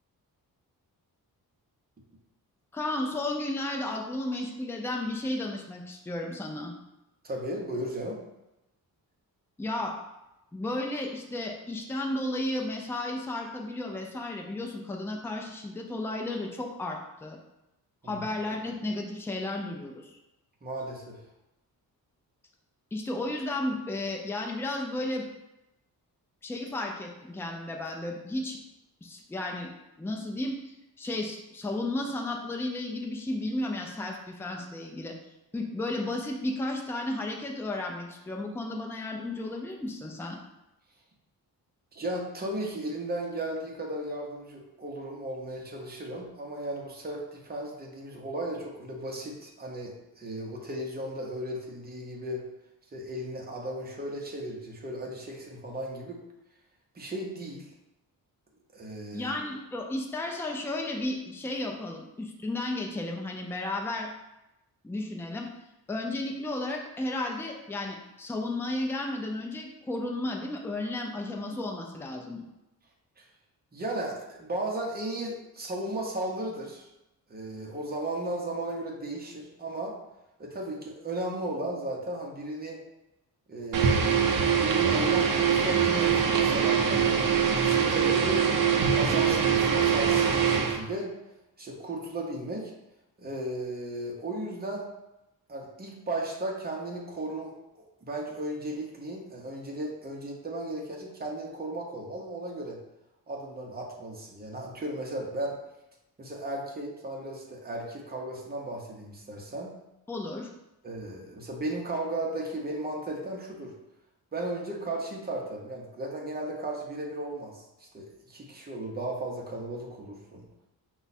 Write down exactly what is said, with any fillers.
Kaan, son günlerde aklımı meşgul eden bir şey danışmak istiyorum sana. Tabii, buyur canım. Ya böyle işte işten dolayı mesai sarkabiliyor vesaire. Biliyorsun kadına karşı şiddet olayları da çok arttı. Hı hı. Haberlerde hep negatif şeyler duyuyoruz. Maalesef. İşte o yüzden e, yani biraz böyle şeyi fark ettim kendimde ben de. Hiç yani nasıl diyeyim şey savunma sanatlarıyla ilgili bir şey bilmiyorum yani self defense ile ilgili. Böyle basit birkaç tane hareket öğrenmek istiyorum. Bu konuda bana yardımcı olabilir misin sen? Ya tabii ki elimden geldiği kadar yardımcı olurum, olmaya çalışırım. Ama yani bu self defense dediğimiz olay da çok öyle basit. Hani e, o televizyonda öğretildiği gibi işte elini adamın şöyle çevirecek, şöyle acı çeksin falan gibi bir şey değil. Ee, Yani istersen şöyle bir şey yapalım. Üstünden geçelim. Hani beraber düşünelim. Öncelikli olarak herhalde yani savunmaya gelmeden önce korunma değil mi? Önlem aşaması olması lazım. Yani bazen en iyi savunma saldırıdır. Ee, o zamandan zamana göre değişir ama e, tabii ki önemli olan zaten hani birini e, birinden kurtulabilmek. Mesela şiddete kazasız belasız bir şekilde işte kurtulabilmek. Ee, o yüzden hani ilk başta kendini koru bence öncelikliğin yani önceli, önceliklemen gereken şey kendini korumak olmalı. Ona göre adımlarını atmalısın. Yani atıyorum mesela ben mesela erkeğim sana biraz işte erkek kavgasından bahsedeyim istersen. Olur. Ee, mesela benim kavgadaki benim mantalitem şudur. Ben önce karşıyı tartarım. Yani zaten genelde karşı birebir olmaz. İşte iki kişi olur, daha fazla kalabalık olursun.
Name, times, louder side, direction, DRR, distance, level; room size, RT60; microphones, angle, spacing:
voice 1, 2.7-6.7 9.6-10.0 10.5-17.4 18.0-20.2 22.9-25.3 26.4-28.6 29.0-29.7 30.0-35.1 35.5-40.4 59.1-64.1 64.8-65.5 65.9-72.4 110.1-110.5, left 2 dB, 5° left, 1 dB, 0.4 m, -33 dB
voice 2, 7.2-8.2 18.0-18.3 20.6-21.2 41.9-52.4 52.9-56.2 56.9-57.7 58.7-59.3 73.2-73.3 73.7-76.9 77.3-79.9 80.4-82.8 83.5-88.4 88.9-91.1 91.6-92.7 93.2-94.9 95.5-102.8 103.3-105.6 106.2-109.7 110.8-113.7 114.3-120.4, right 1 dB, 25° right, -1 dB, 0.8 m, -35 dB
sound 1, 83.7-90.8, right 7 dB, 60° right, 0.6 m, -23 dB
5.3 x 2.4 x 4.1 m, 0.93 s
wide cardioid pair, 160°, 37 cm